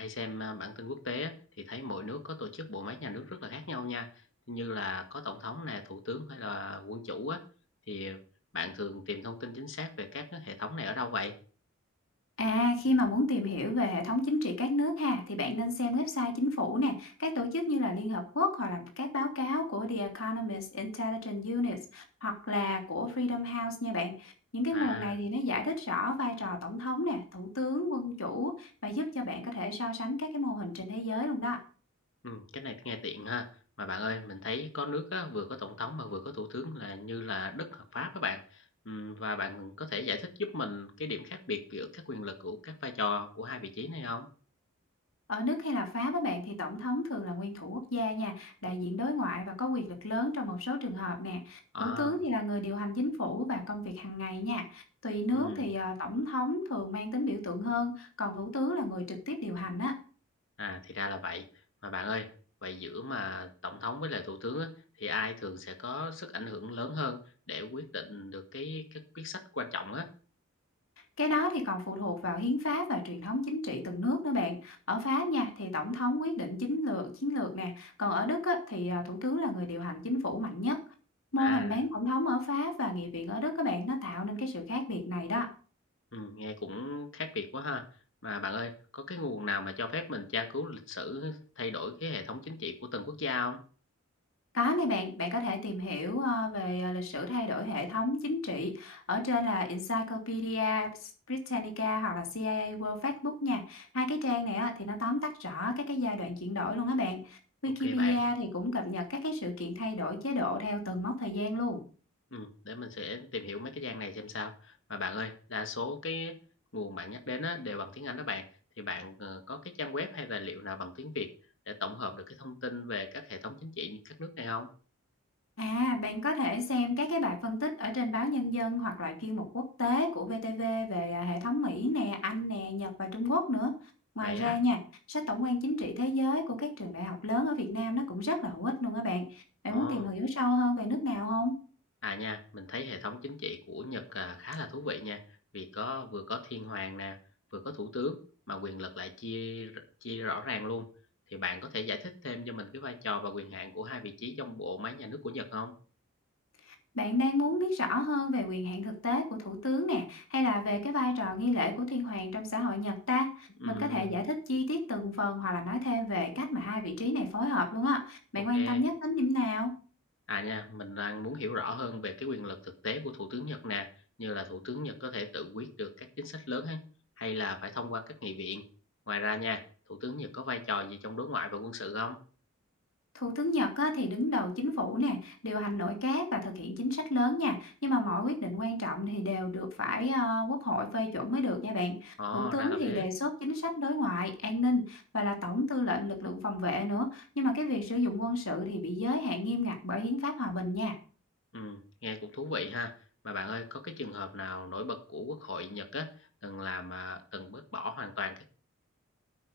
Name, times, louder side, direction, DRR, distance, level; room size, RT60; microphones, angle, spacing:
voice 1, 0.0-4.1 4.5-7.4 7.9-8.2 8.5-11.3 24.7-25.1 32.2-33.5 33.8-44.3 51.7-52.2 55.3-55.7 60.6-61.4 61.8-62.3 62.6-67.2 67.5-70.1 81.4-81.8 86.1-87.9 88.2-93.6 107.8-108.3 112.3-116.4 116.7-118.5 118.8-121.3 121.7-124.7 134.2-134.6 139.7-140.1 142.0-145.2 145.5-147.2 147.5-148.2 148.5-150.9 151.3-155.7 163.6-164.2 168.5-168.8 170.3-173.9 174.2-176.8 177.2-178.6 179.1-182.2 192.2-193.1 201.5-203.0 203.2-206.1 206.4-208.5, left 3 dB, 60° left, 7 dB, 1.9 m, -37 dB
voice 2, 12.4-31.6 45.3-59.9 71.2-80.8 81.3-85.5 94.5-111.8 125.6-133.7 134.1-134.8 135.1-141.5 156.9-169.7 183.1-201.0, left 2 dB, 75° left, 4 dB, 3.3 m, -31 dB
9.8 x 9.1 x 5.4 m, 0.38 s
head